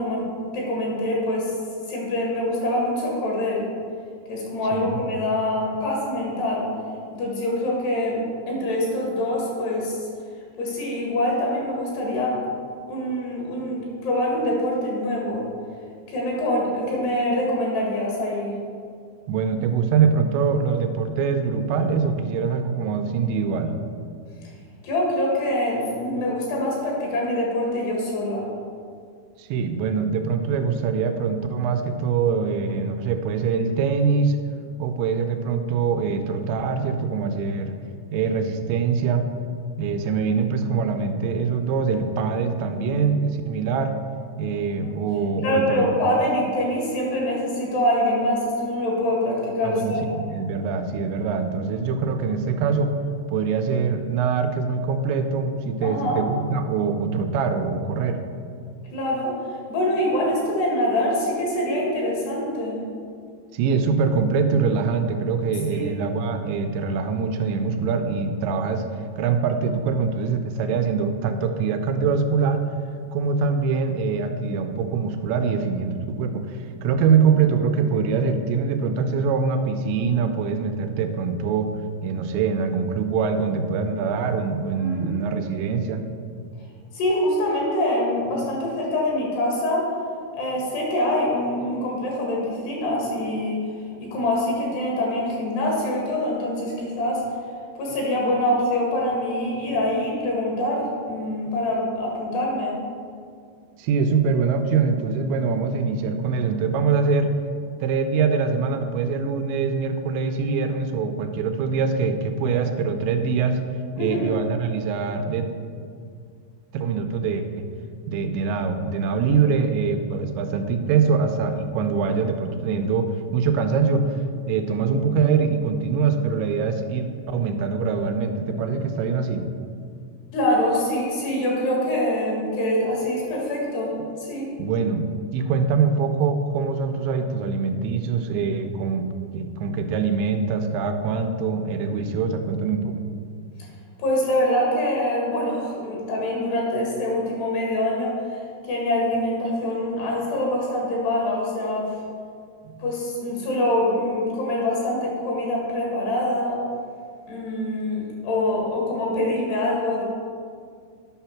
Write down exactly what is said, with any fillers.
Como te comenté, pues siempre me gustaba mucho correr, que es como algo que Sí, me da paz mental. Entonces yo creo que entre estos dos, pues, pues sí, igual también me gustaría un- un- probar un deporte nuevo. ¿Qué me, co- qué me recomendarías ahí? bueno, ¿te gustan de pronto los deportes grupales o quisieras algo como más individual? Yo creo que me gusta más practicar mi deporte yo sola. Sí, bueno, de pronto te gustaría de pronto más que todo, eh, no sé, puede ser el tenis o puede ser de pronto eh, trotar, ¿cierto? Como hacer eh, resistencia. Eh, se me vienen pues como a la mente esos dos, el pádel también, es similar, eh, o, o de Claro, pero pronto, pádel y tenis siempre necesito a alguien más, esto no lo puedo ah, practicar bueno, sí, sola. es verdad, sí, es verdad. Entonces yo creo que en este caso podría ser nadar, que es muy completo, si te, si te Ajá. gusta, o, o trotar o o correr. Claro. Bueno, igual esto de nadar sí que sería interesante. Sí, es súper completo y relajante. Creo que eh, el Sí. agua eh, te relaja mucho a nivel muscular y trabajas gran parte de tu cuerpo. Entonces estaría haciendo tanto actividad cardiovascular como también eh, actividad un poco muscular y definiendo tu cuerpo. Creo que es muy completo. Creo que podría ser. Tienes de pronto acceso a una piscina, puedes meterte de pronto, eh, no sé, en algún club o algo donde puedas nadar o en, o en en una residencia. Sí, justamente bastante cerca de mi casa eh, sé que hay un, un complejo de piscinas y, y como así que tiene también gimnasio y todo, entonces quizás pues sería buena opción para mí ir ahí y preguntar mm, para apuntarme. Sí, es súper buena opción. Entonces, bueno, vamos a iniciar con eso. Entonces, vamos a hacer tres días de la semana. Puede ser lunes, miércoles y viernes o cualquier otros días que, que puedas, pero tres días eh, y vas a realizar de tres minutos de, de, de nado, de nado libre, eh, pues bastante intenso, hasta y cuando vayas de pronto teniendo mucho cansancio, eh, tomas un poco de aire y continúas, pero la idea es ir aumentando gradualmente. ¿Te parece que está bien así? Claro, sí, sí, yo creo que, que así es perfecto, sí. Bueno, y cuéntame un poco cómo son tus hábitos alimenticios, eh, con, con qué te alimentas, cada cuánto, eres juiciosa, cuéntame un poco. Pues la verdad que, bueno, también durante este último medio año que mi alimentación ha estado bastante mala, o sea, pues suelo mm, comer bastante comida preparada mm, o, o como pedirme algo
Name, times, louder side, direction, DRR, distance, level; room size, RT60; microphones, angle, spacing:
voice 1, 0.0-1.6 1.9-3.7 4.3-6.7 7.1-8.2 8.5-10.1 10.6-12.4 12.9-15.4 16.1-18.6 24.8-28.5 45.4-50.2 55.8-56.2 58.9-59.4 59.7-62.8 65.7-65.9 84.8-85.1 86.9-89.9 90.4-93.6 94.0-97.2 97.8-102.8 114.0-114.3 130.3-133.9 134.2-134.5 144.0-148.4 148.6-152.0 152.8-156.6 157.3-160.0, left 1 dB, 70° left, -2 dB, 3.8 m, -24 dB
voice 2, 19.3-23.7 29.4-34.4 34.8-37.8 38.1-39.3 39.8-43.9 44.4-45.9 49.6-52.9 53.3-58.2 63.5-68.8 69.2-72.6 73.1-81.7 82.0-86.0 103.8-107.3 107.8-113.6 114.0-115.5 116.7-117.6 118.1-124.2 124.5-129.5 134.6-135.1 135.3-143.0 152.6-152.9, right 5 dB, 85° right, 7 dB, 2.9 m, -23 dB
9.7 x 5.8 x 5.8 m, 2.2 s
omnidirectional pair, 5.2 m